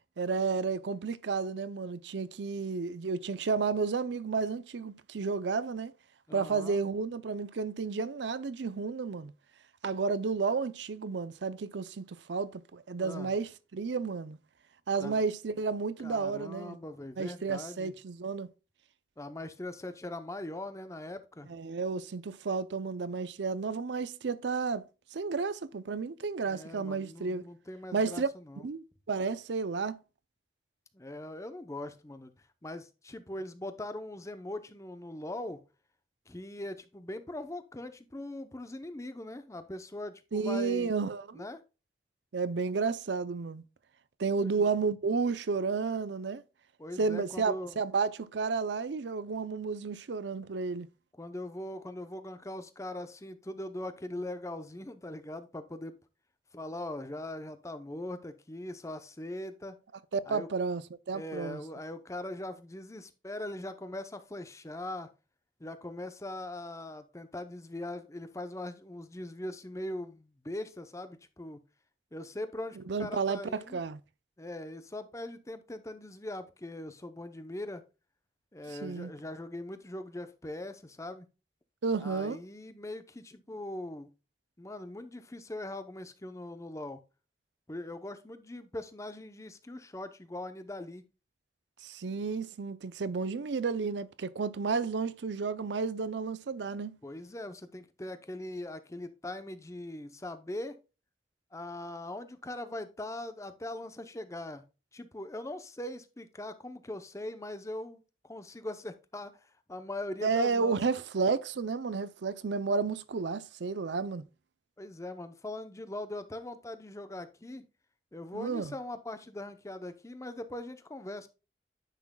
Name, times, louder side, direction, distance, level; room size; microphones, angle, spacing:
voice 1, 0.2-5.9 6.3-9.3 9.8-14.4 14.9-16.8 17.2-18.5 21.5-24.8 25.1-27.5 27.9-28.3 28.6-30.0 40.3-41.4 42.3-43.6 44.2-46.4 47.0-50.9 60.1-60.8 61.1-61.6 72.8-74.0 78.7-79.1 81.8-82.4 91.8-96.9 110.2-114.2 118.3-118.7, right 4 dB, 85° right, 0.5 m, -32 dB
voice 2, 6.3-6.8 13.0-13.3 15.0-15.2 16.0-17.9 19.2-21.5 26.5-28.6 30.9-32.3 32.6-35.6 36.3-40.9 41.3-41.6 44.4-44.6 46.8-47.7 51.2-55.9 56.5-59.8 60.3-60.5 61.1-65.1 65.6-71.6 72.1-73.8 74.4-77.8 78.5-81.3 82.0-84.1 84.6-87.0 87.7-91.0 97.0-100.8 101.5-104.6 104.9-109.4 109.7-110.8 114.8-117.6 118.1-121.3, left 1 dB, 15° left, 0.7 m, -41 dB
9.9 x 6.0 x 2.2 m
head